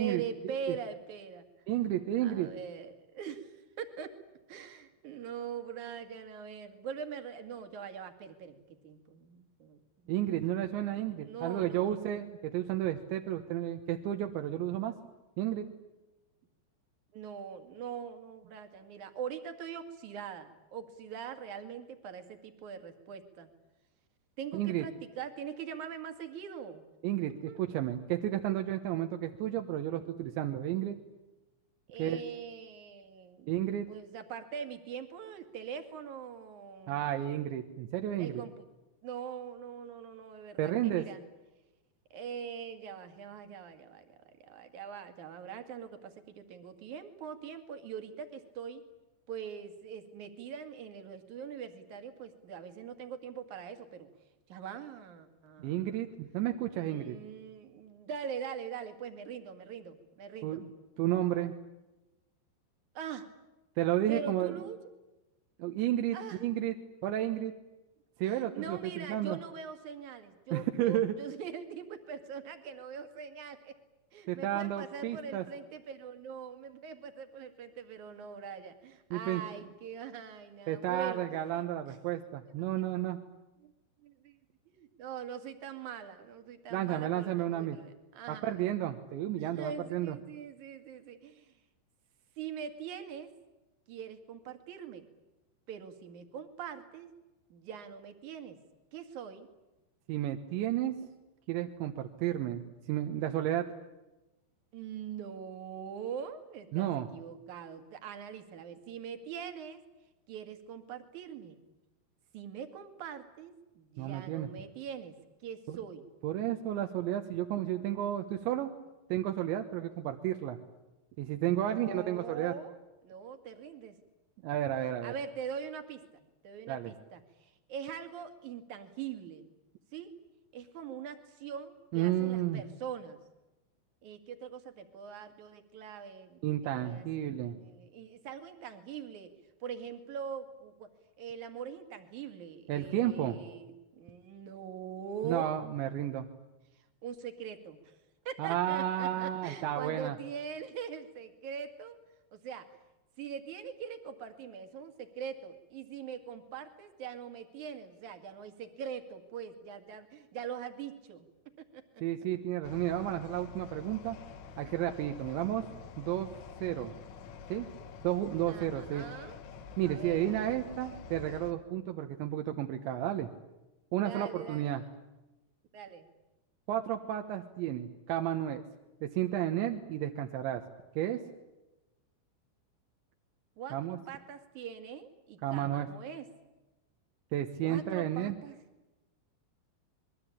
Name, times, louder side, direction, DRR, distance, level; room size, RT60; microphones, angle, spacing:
voice 1, 0.0-1.5 2.2-4.1 4.5-10.4 10.9-12.1 17.1-23.5 24.4-26.8 27.5-27.6 31.9-33.5 33.9-37.1 38.2-38.7 39.0-41.2 42.1-48.8 49.3-54.1 54.5-56.0 56.7-60.6 62.9-63.3 64.1-64.8 66.1-66.4 68.2-73.7 74.1-82.0 82.7-82.8 83.6-83.7 84.0-84.4 84.7-88.6 89.4-91.5 92.4-93.3 93.9-95.0 95.7-97.1 97.5-98.6 98.9-99.5 104.7-109.8 110.3-111.6 112.3-115.1 115.4-116.0 121.5-122.7 123.0-124.0 125.0-129.5 129.9-130.1 130.5-133.2 134.0-139.3 139.6-140.9 141.2-145.5 147.0-147.9 148.2-152.0 152.3-152.7 153.2-161.3 161.7-161.8 168.5-169.4 169.8-170.5 174.0-174.9 175.7-176.1 183.6-186.3 187.6-188.6, right 7 dB, 50° right, 8 dB, 2.7 m, -43 dB
voice 2, 1.7-2.5 10.1-14.9 15.4-15.7 24.5-24.9 27.0-31.0 32.0-32.2 33.5-33.9 36.9-38.4 40.6-41.1 55.6-57.2 60.4-60.7 61.0-61.5 63.8-64.5 65.6-66.8 67.0-67.5 68.2-69.4 70.5-71.1 74.3-75.4 79.1-79.4 80.7-83.2 86.7-87.8 88.3-90.2 100.1-101.0 101.5-103.7 106.7-107.1 114.0-114.5 115.7-115.8 116.2-118.7 119.1-120.6 121.2-122.5 124.4-125.1 126.7-126.9 131.9-132.6 136.4-137.6 142.7-143.4 145.2-146.3 148.4-150.2 162.0-164.2 164.6-165.7 166.0-166.3 166.6-166.9 167.5-167.7 168.0-169.1 169.8-173.3 173.9-174.8 176.7-178.6 179.0-180.6 181.0-181.2 183.7-184.0 185.4-185.9 187.3-188.4, right 12 dB, 75° right, 4 dB, 3.2 m, -32 dB
sound 1, 162.6-171.5, left 5 dB, 75° left, 4.0 m, -48 dB
27.0 x 22.0 x 8.7 m, 1.0 s
omnidirectional pair, 6.0 m